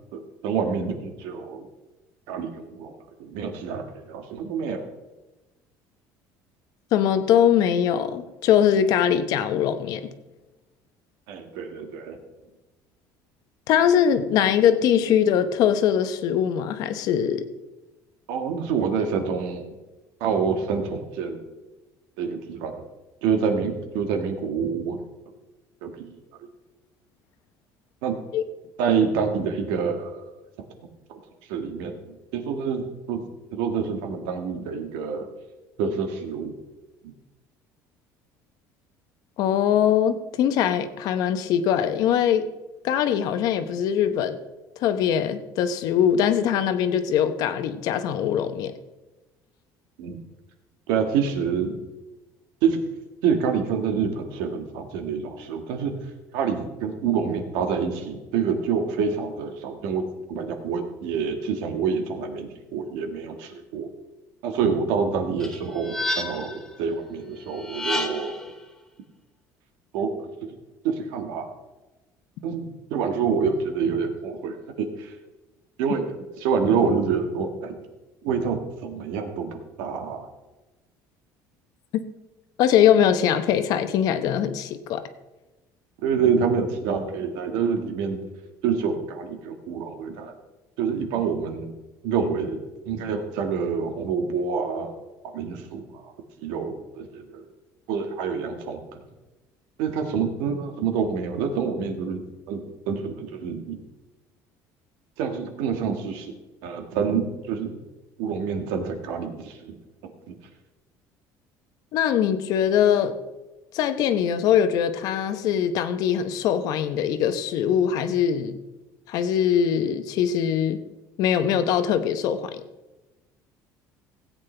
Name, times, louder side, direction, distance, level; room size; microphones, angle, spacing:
voice 1, 0.1-1.7 2.3-4.8 11.3-12.2 18.3-19.6 20.2-21.4 22.2-22.8 23.2-25.0 25.8-26.0 28.0-28.2 28.8-30.2 31.1-31.2 31.5-35.3 35.8-36.5 37.0-37.1 50.0-50.2 50.9-51.7 52.6-52.8 53.2-56.0 56.3-63.9 64.4-68.4 69.9-70.3 70.8-71.5 72.4-75.1 75.8-77.8 78.2-80.3 86.0-88.2 88.6-90.3 90.8-91.7 92.0-95.0 95.2-96.1 96.4-97.5 97.9-98.8 99.8-103.8 105.2-106.3 106.6-107.8 108.2-109.8 110.3-110.4, right 6 dB, 90° right, 1.7 m, -27 dB
voice 2, 6.9-10.1 13.7-17.5 28.3-28.4 39.4-42.5 42.8-44.4 44.8-48.7 82.6-85.1 111.9-113.1 113.7-118.6 119.1-120.8 121.2-122.6, left 9 dB, 60° left, 0.9 m, -22 dB
sound 1, 65.4-66.6 67.6-68.4, left 2 dB, 5° left, 1.0 m, -30 dB
17.0 x 8.6 x 3.3 m
cardioid pair, 155°, 7 cm